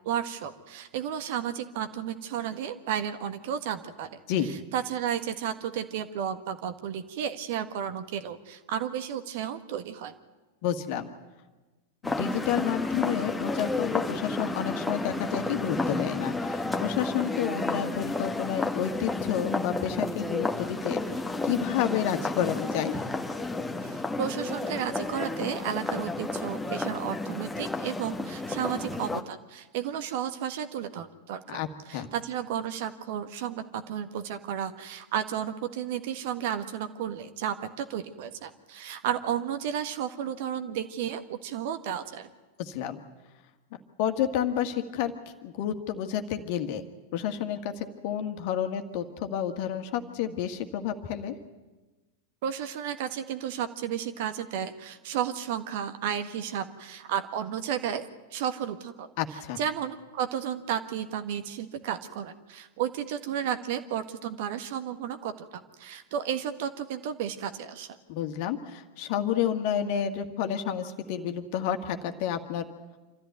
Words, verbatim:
Workshop এগুলো সামাজিক মাধ্যমে ছড়ালে বাইরের অনেকেও জানতে পারে। জি। তাছাড়া এই যে ছাত্রদের দিয়ে ব্লগ বা গল্প লিখিয়ে শেয়ার করানো গেলেও আরো বেশি উৎসাহ তৈরি হয়। বুঝলাম। ডিজিটাল মাধ্যমে প্রচার করলে প্রশাসন অনেক সময় দেখা যায় কি গুরুত্ব দেয় না। প্রশাসনকে উন্নয়ন পরিকল্পনার ঐতিহ্য বা পেশাকে গুরুত্ব দিতে কিভাবে রাজি করানো যায়? প্রশাসনকে রাজি করাতে এলাকার ঐতিহ্য, পেশার অর্থনৈতিক এবং সামাজিক অবদান এগুলো সহজ ভাষায় তুলে ধরা দরকার। আচ্ছা। তাছাড়া গণস্বাক্ষর, সংবাদ মাধ্যমের প্রচার করা আর জনপ্রতিনিধির সঙ্গে আলোচনা করলে চাপ একটা তৈরি হয়ে যায়। আর অন্য জেলার সফল উদাহরণ দেখিয়ে উৎসাহ দেওয়া যায়। বুঝলাম। আ পর্যটন বা শিক্ষার কি গুরুত্ব বোঝাতে গেলে প্রশাসনের কাছে কোন ধরনের তথ্য বা উদাহরণ সবচেয়ে বেশি প্রভাব ফেলে? প্রশাসনের কাছে কিন্তু সবচেয়ে বেশি কাজে দেয় সহজ সংখ্যা, আয়ের হিসাব আর অন্য জায়গায় সফল উদাহরণ। আচ্ছা। যেমন কতজন তাঁতি বা মৃৎশিল্পী কাজ করেন, ঐতিহ্য ধরে রাখলে পর্যটন বাড়ার সম্ভাবনা কতটা। তো এইসব তথ্য কিন্তু বেশ কাজে আসে। বুঝলাম। শহুরে উন্নয়নের ফলে সংস্কৃতির বিলুপ্ত হওয়া ঠেকাতে আপনার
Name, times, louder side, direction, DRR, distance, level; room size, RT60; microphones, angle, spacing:
voice 1, 0.0-4.2 4.7-10.1 23.8-31.6 31.9-42.3 52.4-58.0 58.3-59.1 59.6-68.0, right 9 dB, 50° right, 10 dB, 1.5 m, -33 dB
voice 2, 4.3-4.6 10.6-11.1 12.0-21.0 21.4-23.0 31.5-32.1 42.6-43.0 43.7-45.1 45.4-46.8 47.1-51.4 59.2-59.6 68.1-72.6, left 9 dB, 45° left, 7 dB, 1.8 m, -30 dB
sound 1, 12.0-29.2, left 2 dB, 5° left, 1.5 m, -31 dB
27.0 x 14.0 x 9.4 m, 1.2 s
figure-of-eight pair, 90°, 0 cm